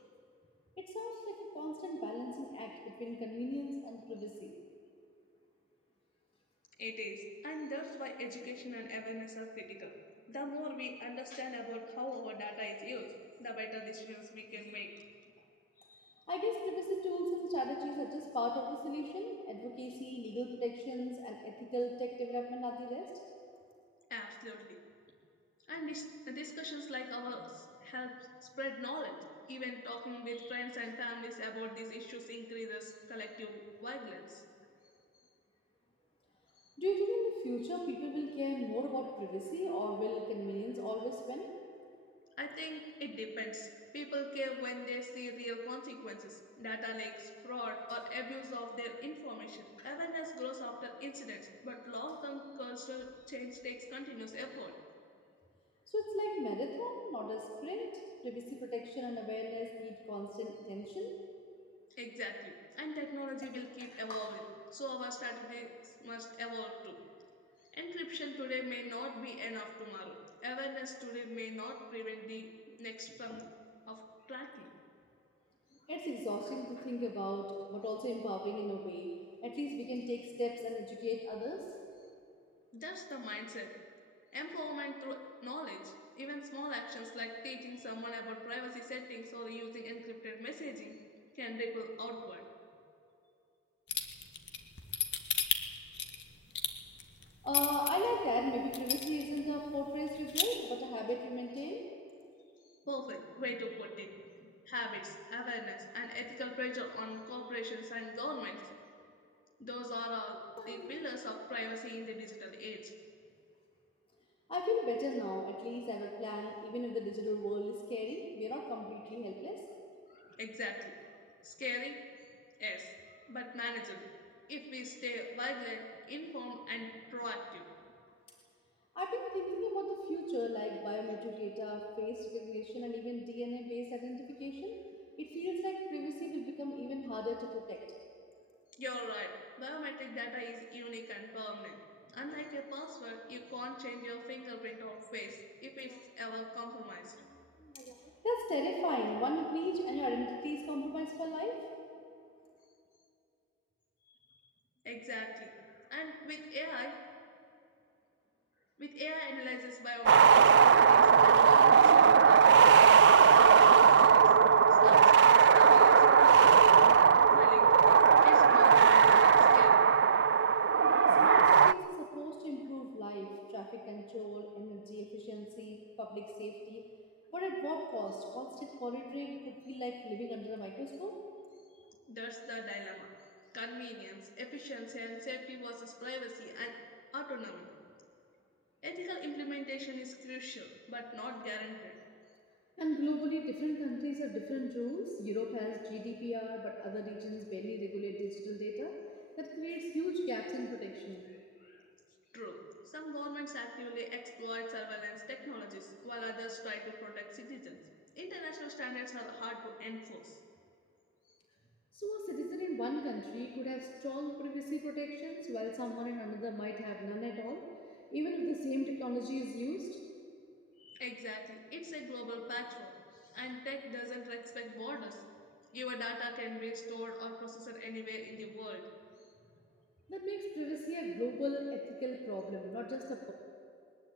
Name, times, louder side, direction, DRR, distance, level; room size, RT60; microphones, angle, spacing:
voice 1, 0.8-4.5 16.3-23.1 36.8-41.5 49.8-49.9 55.9-57.9 58.2-61.1 63.8-64.2 73.3-73.4 75.9-79.1 79.4-81.8 97.4-101.9 110.6-111.0 114.5-119.6 129.0-134.8 135.2-137.8 145.8-146.0 147.2-147.3 147.6-151.6 167.3-167.4 171.2-176.8 177.3-181.2 192.8-198.9 199.4-201.2 211.9-217.6 218.1-219.9 230.1-233.3, left 1 dB, 30° left, 1 dB, 2.0 m, -38 dB
voice 2, 6.8-9.9 10.3-13.1 13.4-14.9 15.8-16.1 24.1-24.8 25.7-29.2 29.5-34.6 42.4-43.7 43.9-54.7 62.0-64.4 64.7-67.0 67.7-70.2 70.4-72.5 72.8-73.5 73.9-74.0 74.3-74.7 82.7-83.7 84.3-91.0 91.3-92.4 102.8-104.1 104.4-108.6 109.6-110.4 110.7-112.9 120.1-120.9 121.4-122.0 122.6-124.0 124.5-127.6 138.8-139.3 139.6-141.8 142.1-147.1 154.1-154.4 154.8-156.9 158.8-164.3 164.7-167.7 168.2-169.8 182.1-183.1 183.5-186.8 187.1-187.7 188.8-191.9 201.6-201.8 202.3-202.6 202.8-207.8 208.2-210.4 220.8-222.9 223.2-225.2 225.7-228.8, left 1 dB, 50° left, 3 dB, 2.8 m, -42 dB
sound 1, 93.9-97.9 98.4-98.5 98.7-99.4 99.7-99.8 100.1-100.4, left 9 dB, 75° left, 2.0 m, -32 dB
sound 2, 160.1-171.7, right 6 dB, 75° right, 0.4 m, -20 dB
21.0 x 20.5 x 8.9 m, 2.6 s
head